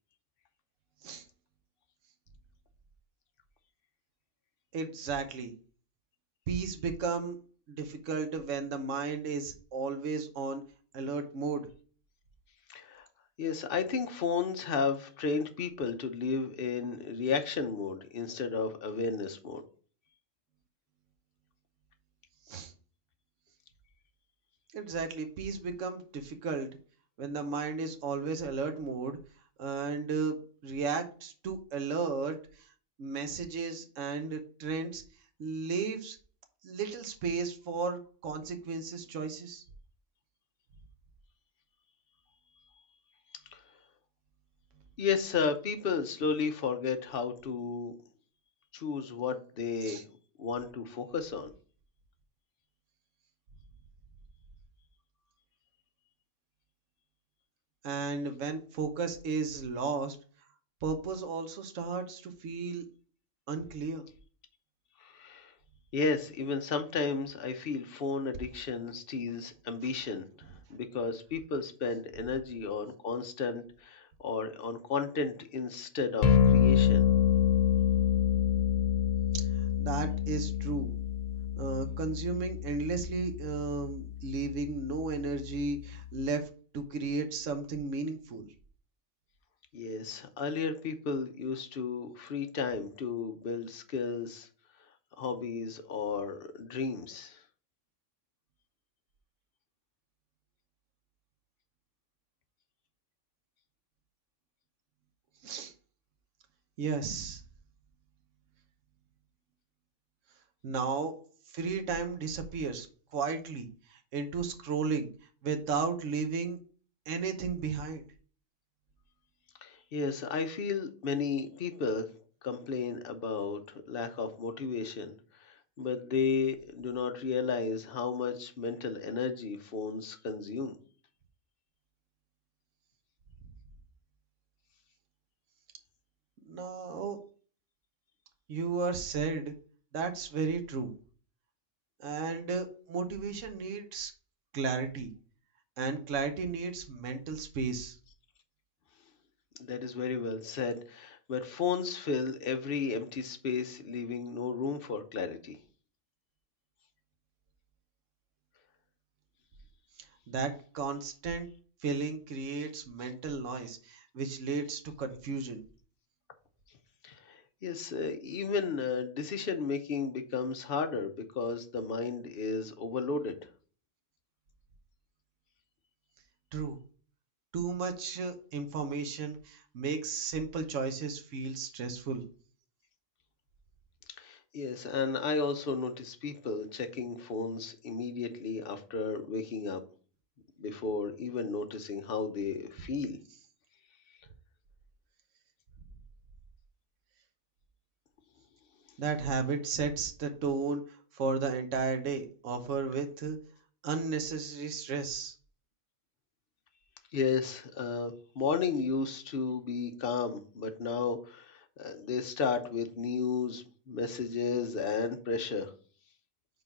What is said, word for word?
Exactly. Peace become difficult when the mind is always on alert mode. Yes, I think phones have trained people to live in reaction mode instead of awareness mode. Exactly. Peace becomes difficult when the mind is always alert mode and uh, reacts to alert messages and trends, leaves little space for consequences choices. Yes, uh, people slowly forget how to choose what they want to focus on. And when focus is lost, purpose also starts to feel unclear. Yes, even sometimes I feel phone addiction steals ambition because people spend energy on constant or on content instead of creation. That is true. Uh, consuming endlessly, um, leaving no energy left to create something meaningful. Yes, earlier people used to free time to build skills, hobbies, or dreams. Yes, now free time disappears quietly into scrolling without leaving anything behind. Yes, I feel many people complain about lack of motivation, but they do not realize how much mental energy phones consume. Now you are said that's very true. And uh, motivation needs clarity, and clarity needs mental space. That is very well said. But phones fill every empty space, leaving no room for clarity. That constant feeling creates mental noise, which leads to confusion. Yes, uh, even uh, decision making becomes harder because the mind is overloaded. True, too much uh, information makes simple choices feel stressful. Yes, and I also notice people checking phones immediately after waking up before even noticing how they feel. That habit sets the tone for the entire day, offer with uh, unnecessary stress. Yes, uh, morning used to be calm, but now uh, they start with news, messages, and pressure.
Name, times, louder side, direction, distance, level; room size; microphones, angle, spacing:
voice 1, 4.7-5.5 6.5-7.4 7.7-10.6 10.9-11.7 22.5-22.7 24.7-26.7 27.2-29.2 29.6-30.4 30.6-32.4 33.0-35.0 35.4-36.2 36.6-39.6 49.8-50.0 57.8-60.2 60.8-62.8 63.5-64.0 79.8-80.9 81.6-86.5 86.7-88.5 105.4-105.7 106.8-107.4 110.6-111.1 111.5-112.9 113.1-115.1 115.4-116.6 117.1-118.0 136.5-137.2 138.5-139.5 139.9-140.9 142.0-144.1 144.5-145.1 145.8-148.0 160.3-161.5 161.8-165.6 176.5-176.8 177.5-182.2 199.0-203.4 203.8-205.3, right 4 dB, 75° right, 1.2 m, -34 dB
voice 2, 12.7-13.0 13.4-19.6 43.5-43.6 45.0-47.9 48.7-51.5 65.0-65.5 65.9-77.0 89.7-94.5 95.2-97.4 119.6-122.1 122.4-125.1 125.4-130.7 149.6-155.6 167.0-173.4 184.2-189.8 190.6-193.2 207.1-215.7, left 5 dB, 50° left, 1.0 m, -33 dB
sound 1, 76.2-86.3, left 9 dB, 75° left, 1.4 m, -28 dB
5.3 x 4.0 x 5.8 m
omnidirectional pair, 1.3 m